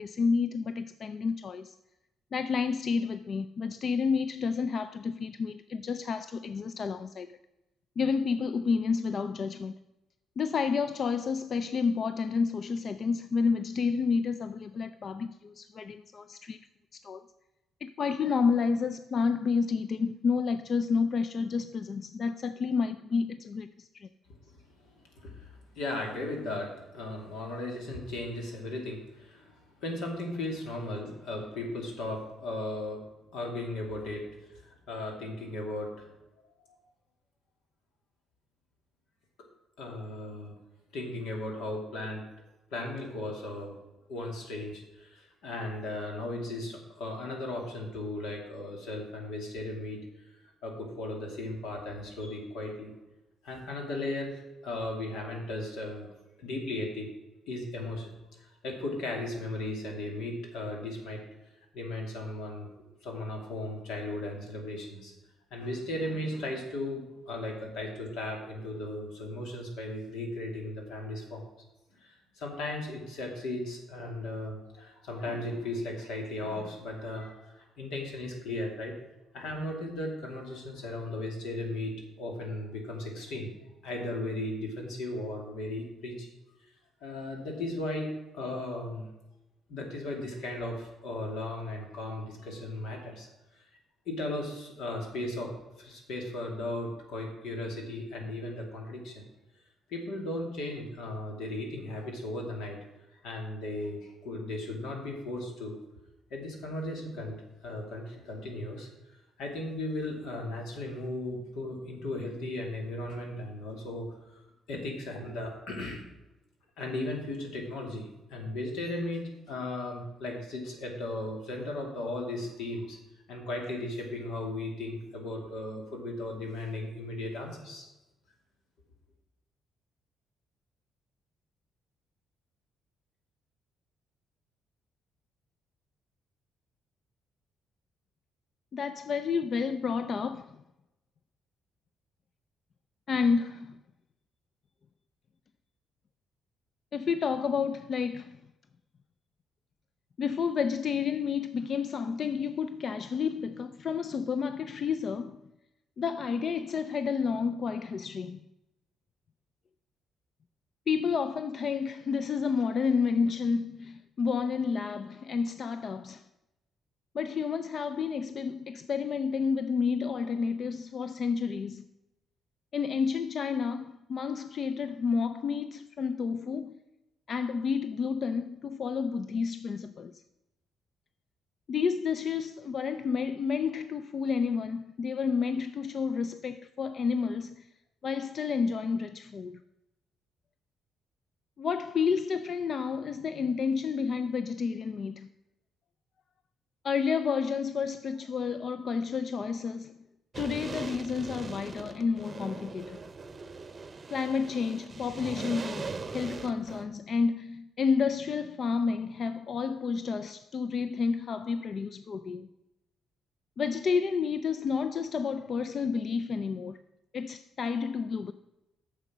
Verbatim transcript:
replacing meat but expanding choice. That line stayed with me. Vegetarian meat doesn't have to defeat meat, it just has to exist alongside it, giving people opinions without judgment. This idea of choice is especially important in social settings when vegetarian meat is available at barbecues, weddings, or street food stalls. It quietly normalizes plant based eating, no lectures, no pressure, just presence. That subtly might be its greatest strength. Yeah, I agree with that. Um, normalization changes everything. When something feels normal, uh, people stop uh, arguing about it, uh, thinking about uh, thinking about how plant plant milk was uh, once strange, and uh, now it's just uh, another option to like uh, self and vegetarian meat uh, could follow the same path and slowly, quietly. And another layer uh, we haven't touched uh, deeply yet it is emotion. Like food carries memories, and a meat uh, dish might remind someone someone of home, childhood, and celebrations. And vegetarian meat tries to uh, like uh, tries to tap into those emotions by recreating the family's forms. Sometimes it succeeds, and uh, sometimes it feels like slightly off, but the intention is clear, right? I have noticed that conversations around the vegetarian meat often becomes extreme, either very defensive or very preachy. Uh, that is why um, that is why this kind of uh, long and calm discussion matters. It allows uh, space of space for doubt, cu- curiosity, and even the contradiction. People don't change uh, their eating habits over the night, and they could they should not be forced to. If this conversation con- uh, con- continues, I think we will uh, naturally move to into a healthy and environment, and also ethics, and uh, and even future technology. And vegetarian meat um, like sits at the center of the, all these themes, and quietly reshaping how we think about uh, food without demanding immediate answers. That's very well brought up. And if we talk about like before vegetarian meat became something you could casually pick up from a supermarket freezer, the idea itself had a long, quiet history. People often think this is a modern invention born in lab and startups, but humans have been exper- experimenting with meat alternatives for centuries. In ancient China, monks created mock meats from tofu and wheat gluten to follow Buddhist principles. These dishes weren't me- meant to fool anyone, they were meant to show respect for animals while still enjoying rich food. What feels different now is the intention behind vegetarian meat. Earlier versions were spiritual or cultural choices. Today, the reasons are wider and more complicated. Climate change, population growth, health concerns, and industrial farming have all pushed us to rethink how we produce protein. Vegetarian meat is not just about personal belief anymore, it's tied to global.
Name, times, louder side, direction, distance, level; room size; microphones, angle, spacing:
voice 1, 0.0-1.8 2.3-7.4 8.0-9.7 10.4-16.6 16.9-17.2 17.8-24.1 138.7-140.6 143.1-143.8 146.9-148.4 150.2-155.4 156.0-158.4 160.9-166.3 167.1-171.8 172.7-176.8 177.3-180.2 181.7-187.7 188.0-189.6 191.6-195.3 196.8-200.0 200.4-203.0 204.1-212.5 213.6-216.8 217.1-218.3, left 5 dB, 50° left, 0.4 m, -30 dB
voice 2, 25.1-33.0 33.3-36.1 39.8-40.5 40.9-42.2 42.7-43.8 44.1-50.0 50.6-52.9 53.4-56.1 56.4-57.1 57.5-58.1 58.4-61.2 61.7-62.7 63.0-65.1 65.5-71.4 72.0-79.0 79.3-83.5 83.8-86.3 87.0-88.1 88.3-89.1 89.7-93.3 93.6-93.7 94.1-99.2 99.9-102.8 103.2-105.8 106.3-108.9 109.4-114.1 114.3-114.4 114.7-116.0 116.8-123.0 123.3-127.9, left 2 dB, 85° left, 2.5 m, -36 dB
sound 1, 200.3-206.9, right 4 dB, 35° right, 0.8 m, -40 dB
9.0 x 6.8 x 6.1 m
cardioid pair, 90°, 0 cm